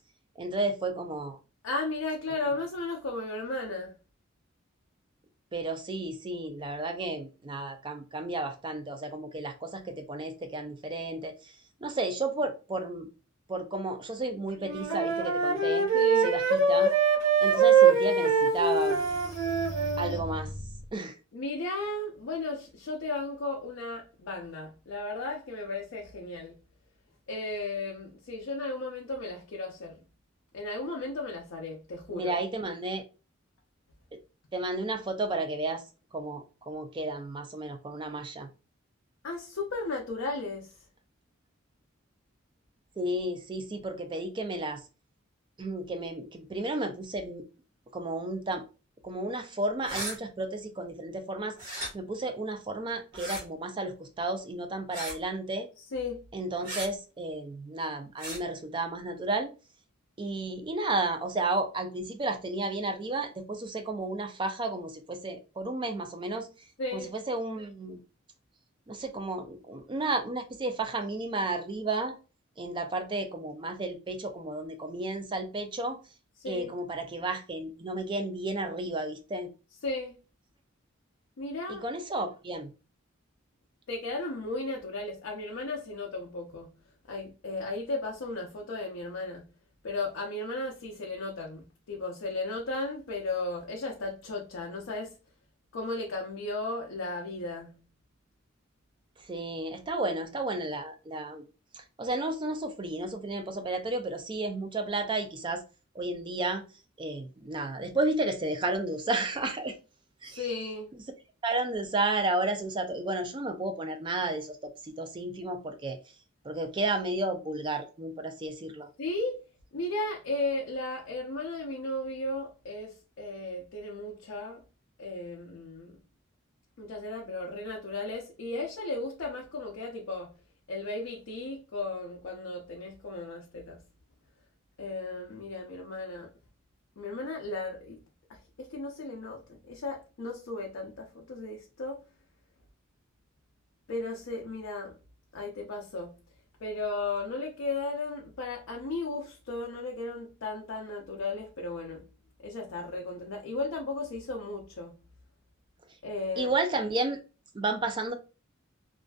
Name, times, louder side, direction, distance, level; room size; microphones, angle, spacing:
voice 1, 0.4-1.4 2.3-2.4 5.5-11.6 11.8-13.1 13.5-15.9 16.2-16.9 17.4-19.1 19.5-19.6 20.0-20.5 20.9-21.2 32.1-33.0 34.5-35.8 36.1-38.5 43.0-44.8 45.6-47.5 47.9-48.6 49.0-51.6 51.9-55.7 56.3-59.5 60.2-66.5 66.9-68.0 68.9-72.2 72.6-76.0 76.5-79.5 81.7-82.7 99.3-101.4 101.7-105.6 105.9-106.6 107.0-109.7 110.2-110.4 111.4-116.0 116.4-118.9 156.4-157.2 157.5-158.1, right 2 dB, 25° right, 0.4 m, -32 dB
voice 2, 1.6-3.9 15.9-16.3 21.3-26.6 27.3-30.0 30.5-32.3 39.2-40.8 55.9-56.3 66.8-67.1 76.4-76.7 79.8-80.2 81.4-81.8 83.9-86.7 87.1-89.5 89.8-95.2 95.7-97.8 110.2-110.9 119.0-119.4 119.7-124.6 125.0-126.0 126.8-130.3 130.7-133.8 134.8-136.3 137.0-138.0 138.3-142.0 143.9-145.0 145.3-146.1 146.6-152.1 152.4-155.0 156.0-156.5, left 2 dB, 90° left, 0.5 m, -35 dB
Wind instrument woodwind instrument, 14.6-20.1, right 5 dB, 80° right, 0.6 m, -23 dB
sound 1, 17.1-17.2 17.8-20.9, left 1 dB, 20° left, 0.6 m, -41 dB
sound 2, 49.8-50.2 51.6-51.9 53.1-53.4 54.9-55.2 56.6-56.9 58.2-58.4, right 1 dB, 45° right, 1.0 m, -36 dB
2.5 x 2.4 x 2.2 m
head